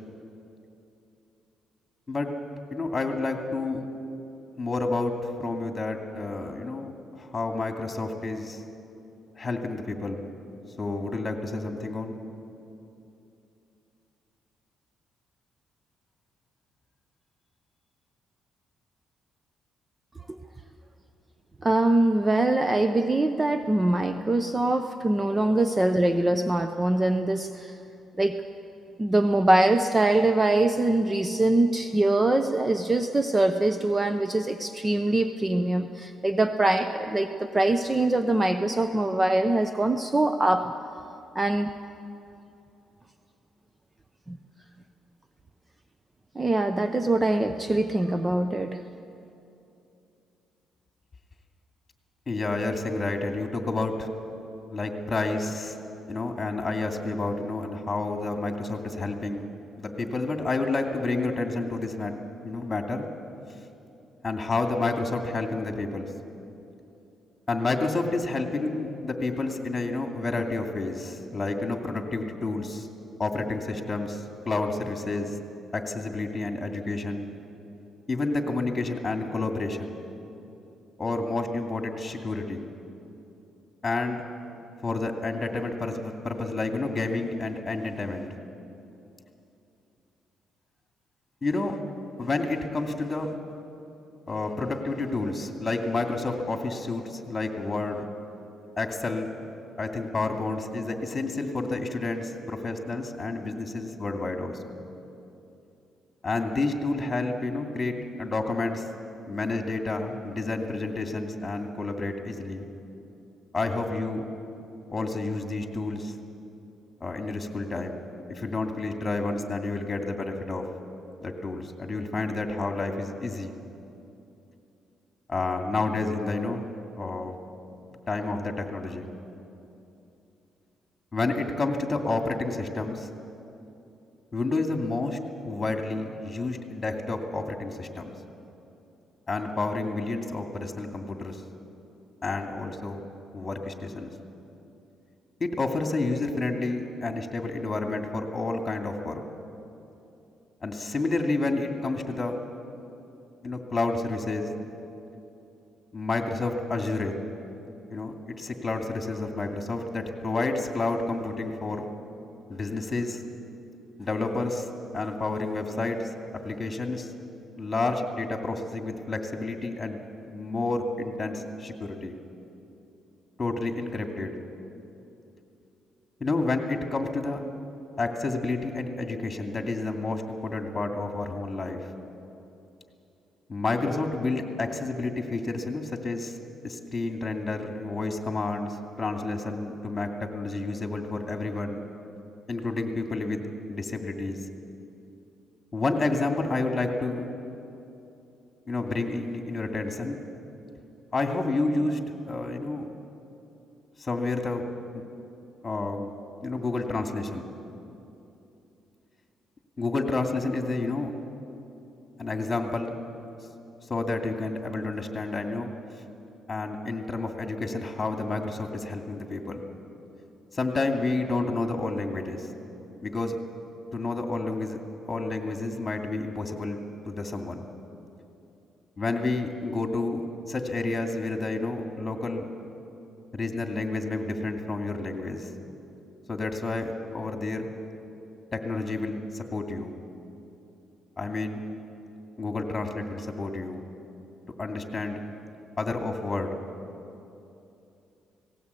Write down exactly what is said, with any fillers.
But you know, I would like to more about from you that uh, you know how Microsoft is helping the people. So would you like to say something on? Um, well, I believe that Microsoft no longer sells regular smartphones, and this, like, the mobile style device in recent years is just the Surface Duo, and which is extremely premium. Like the price, like the price range of the Microsoft mobile has gone so up, and yeah, that is what I actually think about it. Yeah, you're saying right, and you talk about like price, you know, and I asked you about, you know, and how the Microsoft is helping the people. But I would like to bring your attention to this mat, you know, matter and how the Microsoft helping the peoples. And Microsoft is helping the peoples in a you know variety of ways, like you know productivity tools, operating systems, cloud services, accessibility and education, even the communication and collaboration, or most important security. And for the entertainment purpose, purpose like you know gaming and entertainment. You know when it comes to the uh, productivity tools like Microsoft Office suites like Word, Excel, I think PowerPoints is the essential for the students, professionals, and businesses worldwide also. And these tools help you know create uh, documents, manage data, design presentations, and collaborate easily. I hope you also use these tools uh, in your school time. If you don't, please try once, then you will get the benefit of the tools, and you will find that how life is easy uh, nowadays in the you know uh, time of the technology. When it comes to the operating systems, Windows is the most widely used desktop operating systems and powering millions of personal computers and also workstations. It offers a user-friendly and stable environment for all kind of work. And similarly, when it comes to the you know cloud services, Microsoft Azure, you know, it's a cloud services of Microsoft that provides cloud computing for businesses, developers, and powering websites, applications, large data processing with flexibility and more intense security, totally encrypted. You know, when it comes to the accessibility and education, that is the most important part of our whole life. Microsoft built accessibility features, you know, such as screen render, voice commands, translation to make technology usable for everyone, including people with disabilities. One example I would like to, you know, bring in, in your attention. I hope you used, uh, you know, somewhere the, uh, you know, Google Translation. Google Translation is the, you know, an example so that you can able to understand and know and in term of education how the Microsoft is helping the people. Sometimes we don't know the all languages because to know the all languages all languages might be impossible to the someone. When we go to such areas where the you know local regional language may be different from your language, so that's why over there technology will support you. I mean, Google Translate will support you to understand other of word.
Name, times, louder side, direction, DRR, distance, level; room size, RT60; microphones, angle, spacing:
voice 1, 2.7-3.8 4.6-6.9 7.2-8.6 9.4-10.2 10.8-12.1 52.3-54.1 54.7-55.8 56.1-59.4 59.8-62.1 62.4-63.1 64.2-66.1 67.5-72.9 73.2-75.3 75.7-77.3 78.1-79.9 81.0-82.6 83.8-84.2 84.8-88.3 91.4-91.8 92.2-93.3 94.3-98.0 98.8-99.3 99.8-104.6 106.2-108.9 109.3-112.7 113.5-114.3 114.9-116.1 117.0-118.0 118.3-120.7 121.2-123.5 125.3-126.6 127.0-127.4 128.1-129.1 131.1-133.1 134.3-135.2 135.4-138.1 139.3-141.4 142.2-143.0 143.3-144.1 145.4-149.2 150.6-152.4 153.4-154.5 155.9-157.2 157.9-161.8 162.5-163.2 164.0-164.7 164.9-166.1 166.4-167.1 167.6-172.1 173.4-174.4 176.2-177.4 178.0-181.9 183.5-186.4 186.6-191.8 192.5-194.4 195.7-197.3 198.7-200.2 201.1-202.0 202.3-202.9 204.0-204.7 204.9-205.0 205.6-206.1 206.4-207.4 209.8-211.1 212.2-213.0 213.9-215.7 216.5-219.6 220.5-222.5 223.0-223.4 223.9-224.8 225.1-227.6 229.0-232.5 233.3-235.5 236.3-237.7 238.5-239.9 241.2-241.6 242.4-243.8 244.6-245.2 245.8-246.5, left 3 dB, 30° left, 4 dB, 2.4 m, -30 dB
voice 2, 21.6-27.7 28.2-28.4 29.0-40.7 41.3-41.7 44.3-44.4 46.4-48.8, right 2 dB, 20° right, 8 dB, 0.8 m, -23 dB
18.5 x 18.0 x 8.3 m, 2.8 s
cardioid pair, 90°, 0 cm